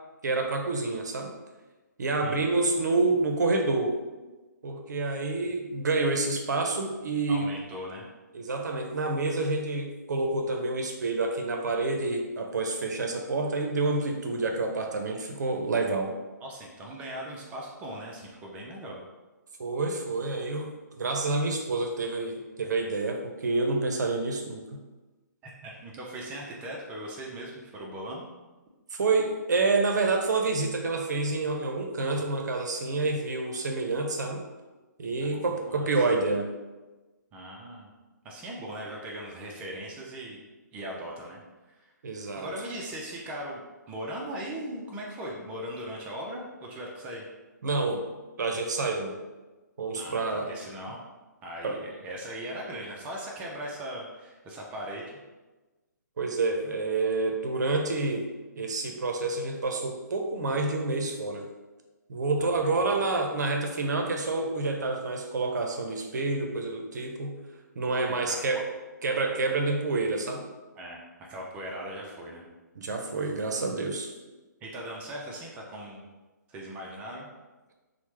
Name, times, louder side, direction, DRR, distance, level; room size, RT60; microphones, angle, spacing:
voice 1, 0.2-1.3 2.0-4.0 4.6-7.4 8.3-16.1 19.6-24.8 28.9-34.4 35.0-36.5 42.0-42.5 47.6-48.1 48.4-49.1 49.8-50.5 51.6-51.8 56.2-58.3 58.6-61.5 62.1-67.3 67.8-68.7 69.0-70.4 72.8-74.1, right 3 dB, 65° right, 2 dB, 0.5 m, -28 dB
voice 2, 7.3-8.1 15.1-15.5 16.4-19.0 25.4-28.3 35.2-35.9 37.3-37.9 38.2-40.4 40.7-41.4 41.7-47.2 50.0-51.0 51.4-55.2 62.4-62.7 62.9-63.1 68.1-68.7 70.8-72.5 74.6-76.0 76.5-77.3, right 1 dB, 15° right, -2 dB, 0.3 m, -39 dB
3.1 x 2.0 x 3.1 m, 1.2 s
hypercardioid pair, 145°, 10 cm